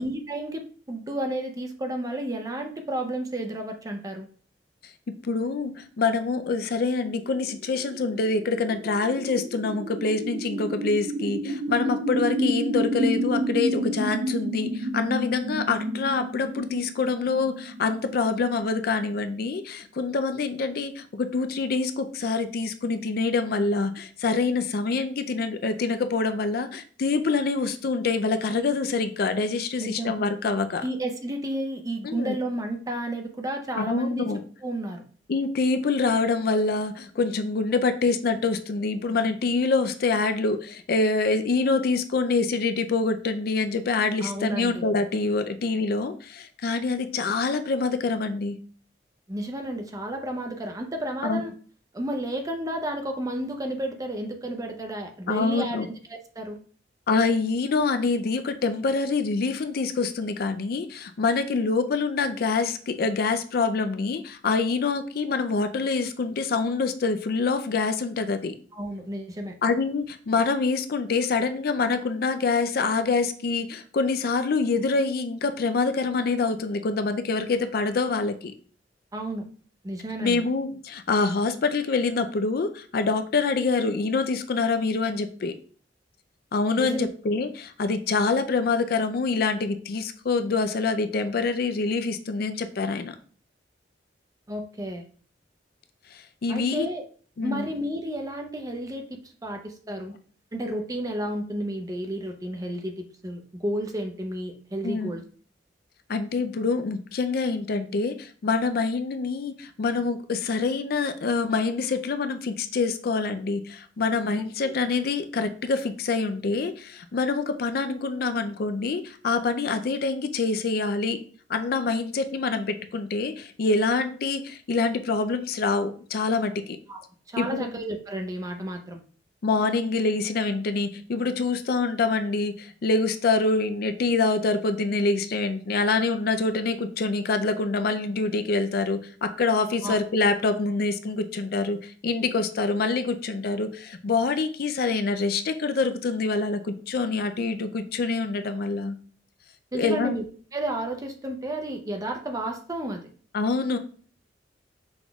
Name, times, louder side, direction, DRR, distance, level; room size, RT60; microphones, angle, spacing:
voice 1, 0.0-4.3 29.8-30.2 30.8-34.3 34.6-35.0 44.2-44.8 49.3-51.5 51.9-56.6 68.7-69.5 79.1-79.5 79.8-80.4 86.8-87.1 94.5-95.0 96.5-97.0 97.4-100.1 100.5-105.2 114.6-114.7 126.9-127.0 127.3-129.0 139.8-140.0 149.7-150.2 150.5-153.0, right 1 dB, 20° right, 4 dB, 0.6 m, -32 dB
voice 2, 5.2-30.8 32.0-32.4 33.8-34.4 35.3-48.6 51.2-51.4 55.3-55.9 57.1-68.5 69.6-78.5 80.2-85.5 86.5-93.1 96.1-96.9 97.4-97.7 104.8-105.1 106.1-121.2 121.5-126.8 127.4-127.5 129.4-149.0 149.7-150.2 153.3-153.8, left 4 dB, 55° left, 8 dB, 0.4 m, -26 dB
sound 1, 7.3-19.4, right 1 dB, 80° right, 0.6 m, -30 dB
6.1 x 3.6 x 2.3 m, 0.43 s
head